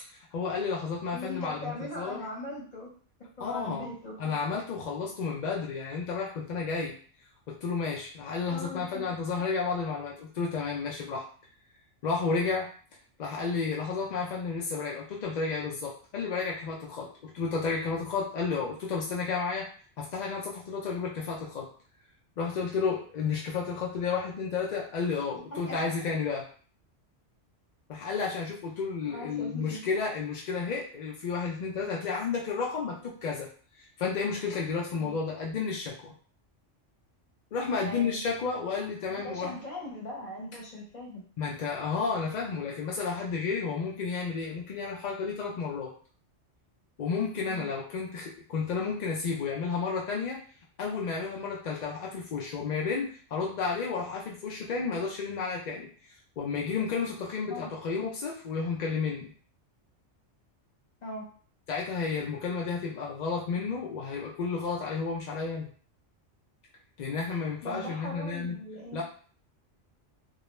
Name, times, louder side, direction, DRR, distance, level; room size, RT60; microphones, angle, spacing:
voice 1, 0.1-2.2 3.4-3.9 4.2-6.9 7.5-11.2 12.0-12.7 13.2-19.7 20.0-21.7 22.4-26.4 27.9-33.5 33.8-36.1 37.5-39.6 41.4-45.9 47.0-50.4 50.8-59.3 61.7-65.7 67.0-68.6 68.9-69.0, left 5 dB, 60° left, -2 dB, 0.4 m, -32 dB
voice 2, 1.1-2.9 3.4-4.3 8.5-9.1 25.5-25.8 29.0-29.8 34.9-35.1 37.8-38.2 39.1-41.2 47.5-47.7 57.5-57.7 61.0-61.3 67.6-69.0, left 1 dB, 40° left, -3 dB, 0.9 m, -40 dB
2.3 x 2.2 x 3.0 m, 0.43 s
omnidirectional pair, 1.2 m